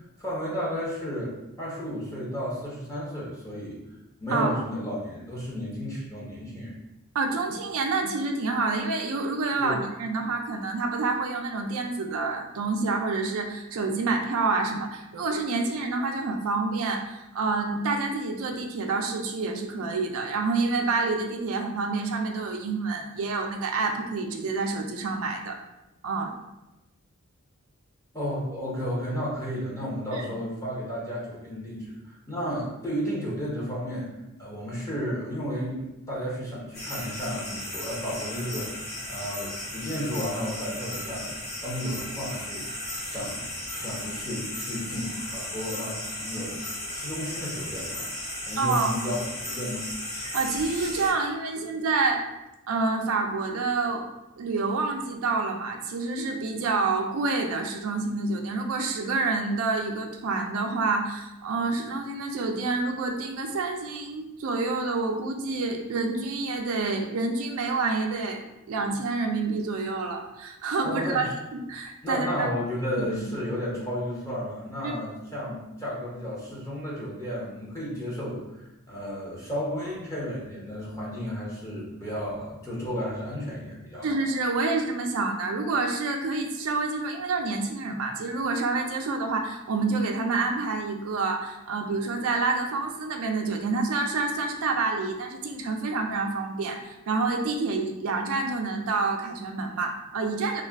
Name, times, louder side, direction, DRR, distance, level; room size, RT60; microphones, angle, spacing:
voice 1, 0.2-3.8 4.2-6.7 9.6-9.7 28.1-34.1 34.4-41.3 41.6-48.1 48.5-49.1 49.4-49.8 70.8-71.3 72.0-78.6 78.9-84.1, equal, 15° left, -6 dB, 0.7 m, -33 dB
voice 2, 7.1-25.6 26.0-26.3 30.1-30.2 48.6-48.9 50.3-52.3 52.7-54.1 54.4-72.5 73.0-73.2 74.8-74.9 84.0-100.6, right 3 dB, 70° right, 3 dB, 0.4 m, -28 dB
sound 1, 36.7-51.1, left 1 dB, 45° left, 1.0 m, -35 dB
2.4 x 2.3 x 3.4 m, 0.94 s
head